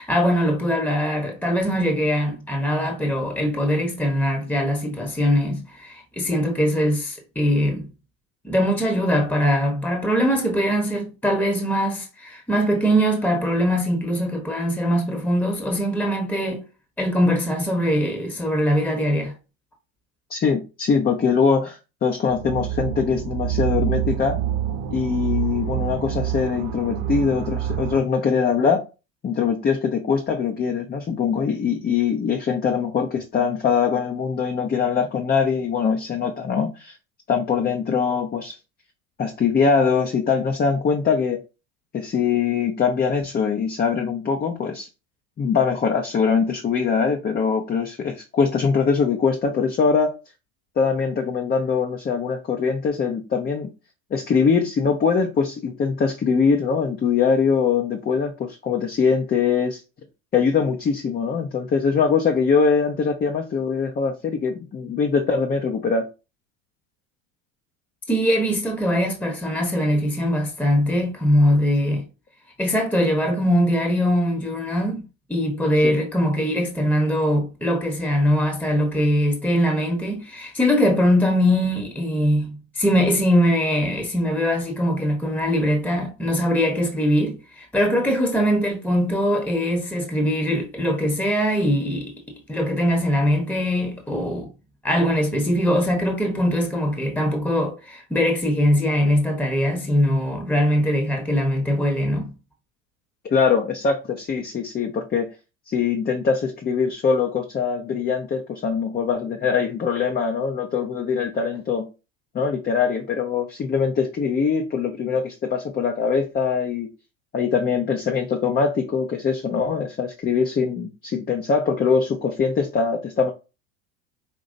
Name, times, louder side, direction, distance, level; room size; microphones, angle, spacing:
voice 1, 0.0-7.9 8.4-16.6 17.0-19.3 68.1-72.0 72.6-92.1 92.5-94.5 94.8-102.3, equal, 5° left, 1.0 m, -22 dB
voice 2, 20.3-24.4 24.9-28.8 29.2-37.0 37.3-38.6 39.2-41.4 41.9-44.9 45.4-50.1 50.8-53.7 54.1-59.8 60.3-66.1 75.8-76.0 103.2-105.3 105.7-111.9 112.3-116.9 117.3-123.3, left 6 dB, 20° left, 0.6 m, -22 dB
sound 1, 22.3-28.0, right 11 dB, 55° right, 0.9 m, -27 dB
5.2 x 2.8 x 2.6 m
hypercardioid pair, 80°, 42 cm